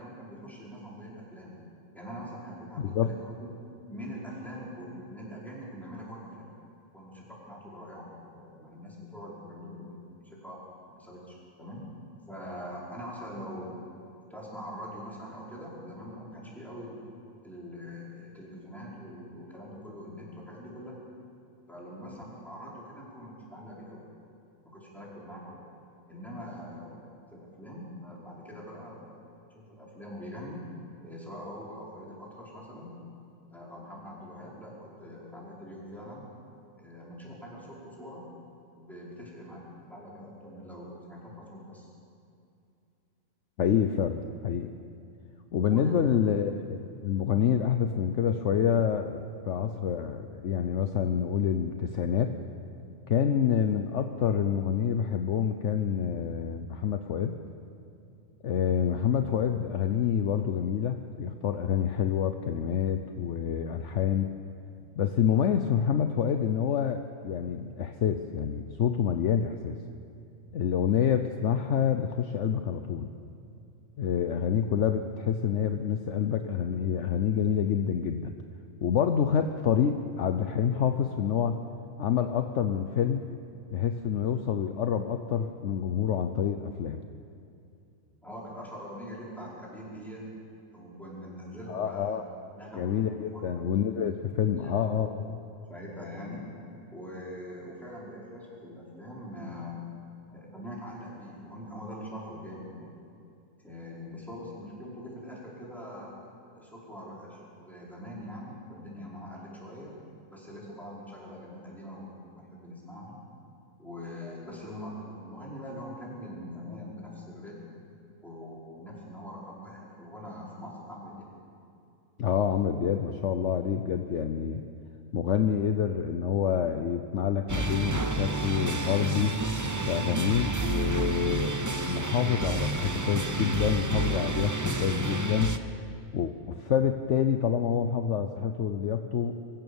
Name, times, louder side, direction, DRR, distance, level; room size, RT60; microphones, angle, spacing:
voice 1, 0.0-1.6 1.9-3.6 3.9-6.5 6.9-10.6 10.9-11.9 12.3-13.8 14.3-17.0 17.4-21.0 21.7-24.0 24.7-25.7 26.1-29.2 29.5-30.6 31.0-32.9 33.5-36.2 36.8-38.2 38.8-41.9 45.6-46.1 88.2-90.3 90.7-92.2 92.6-93.8 94.6-95.1 95.7-96.5 96.9-99.8 100.3-102.9 103.6-106.1 106.5-109.9 110.3-113.2 113.8-117.7 118.2-121.3, equal, ahead, -6 dB, 5.1 m, -43 dB
voice 2, 2.8-3.1 43.6-44.7 45.5-52.3 53.1-57.4 58.4-64.3 65.0-69.8 70.5-73.1 74.0-78.3 78.8-81.6 82.0-83.3 83.7-87.0 91.7-92.2 92.7-95.4 122.2-124.6 125.1-129.3 129.9-131.6 131.8-135.5 136.1-139.3, left 8 dB, 60° left, 7 dB, 1.0 m, -27 dB
sound 1, 127.5-135.6, right 2 dB, 20° right, 0.6 m, -30 dB
24.0 x 15.5 x 7.2 m, 2.6 s
omnidirectional pair, 1.5 m